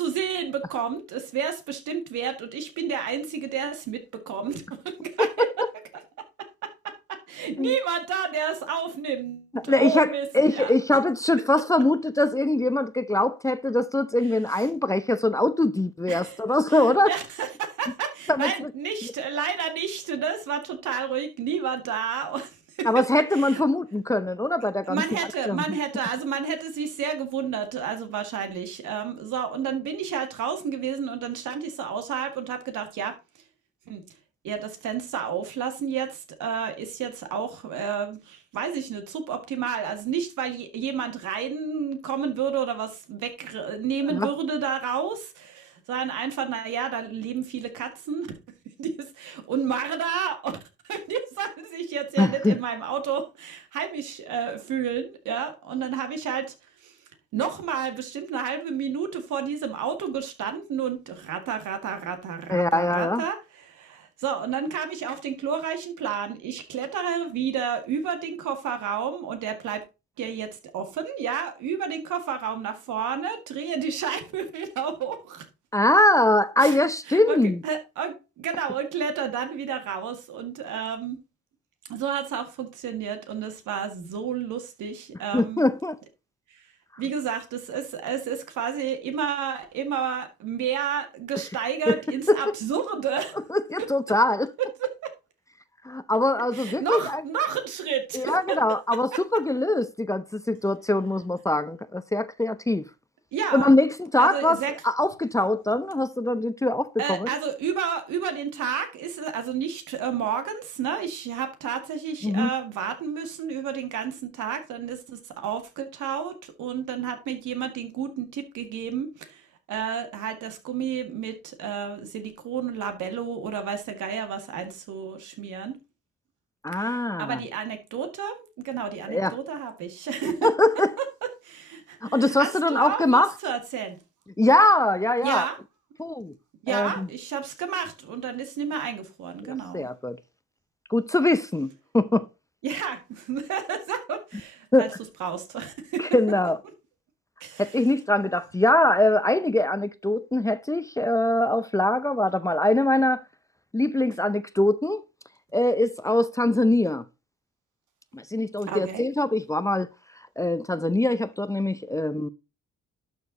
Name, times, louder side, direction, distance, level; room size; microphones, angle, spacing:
voice 1, 0.0-5.5 6.4-10.3 10.5-10.7 16.1-16.4 16.7-23.0 23.3-23.6 24.9-33.1 33.9-34.0 34.4-48.3 48.8-50.6 50.8-56.5 56.8-56.9 57.3-63.4 63.7-69.8 70.2-70.5 70.7-75.4 76.6-76.8 77.1-81.2 81.9-85.7 87.0-93.3 93.8-93.9 94.8-95.1 96.5-98.6 103.3-103.7 104.2-104.7 107.0-119.4 119.7-125.8 126.8-130.4 131.0-131.1 131.4-134.0 135.2-135.6 136.6-139.9 142.6-144.9 145.2-146.1 147.4-147.7 158.7-159.0, right 7 dB, 85° right, 2.0 m, -30 dB
voice 2, 5.2-5.7 7.6-7.7 9.7-17.1 18.3-18.7 22.8-25.0 25.5-25.6 44.1-44.3 52.2-52.6 62.5-63.2 75.7-77.6 85.3-86.0 91.9-92.0 92.3-92.4 93.3-94.5 95.8-97.2 98.1-102.9 103.5-107.3 112.2-112.5 126.6-127.4 129.1-129.4 130.4-130.9 132.0-133.3 134.4-135.5 136.0-136.3 136.7-137.1 139.4-140.2 140.9-142.3 144.7-144.9 146.0-146.6 147.6-153.2 153.7-155.0 155.5-157.0 158.1-159.9 160.4-162.3, left 1 dB, 10° left, 0.5 m, -23 dB
12.0 x 4.5 x 3.9 m
cardioid pair, 90°, 30 cm